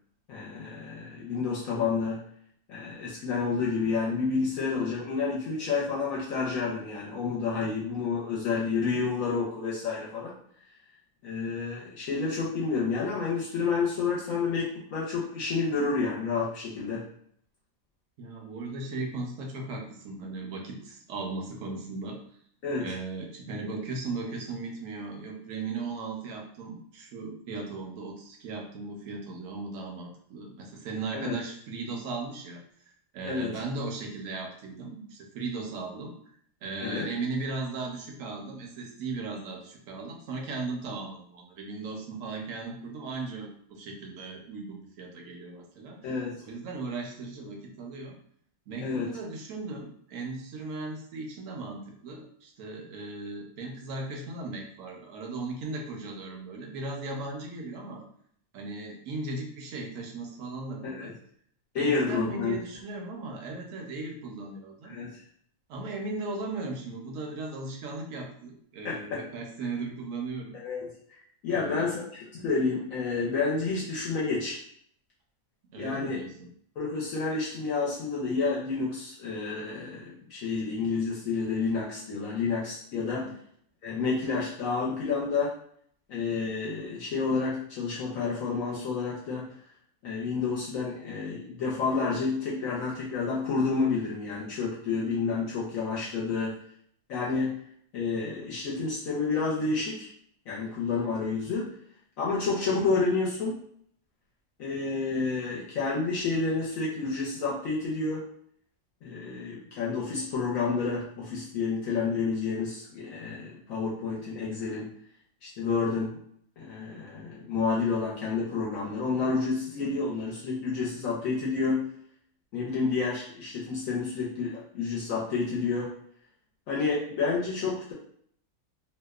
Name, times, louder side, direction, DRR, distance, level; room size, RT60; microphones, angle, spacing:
voice 1, 0.3-2.2 2.7-10.3 11.2-17.1 22.6-22.9 31.1-31.3 33.2-33.5 36.8-37.1 46.0-46.4 48.8-49.1 60.8-61.1 61.7-62.5 64.8-65.2 68.8-69.2 70.5-70.9 71.4-74.6 75.8-76.2 76.8-83.3 83.8-85.5 86.1-89.5 90.0-96.6 97.1-97.6 97.9-100.1 100.5-101.8 102.2-103.6 104.6-108.2 109.0-114.9 115.4-116.2 116.6-121.9 122.5-126.0 126.7-127.9, left 4 dB, 70° left, -5 dB, 0.9 m, -29 dB
voice 2, 18.2-22.2 22.8-32.6 33.1-36.1 36.6-46.1 46.4-48.2 48.7-58.0 58.5-61.1 61.8-65.0 65.7-70.6 71.5-72.0 75.7-76.5 83.1-83.3, right 3 dB, 70° right, 1 dB, 0.9 m, -37 dB
2.7 x 2.0 x 2.3 m, 0.64 s
omnidirectional pair, 1.6 m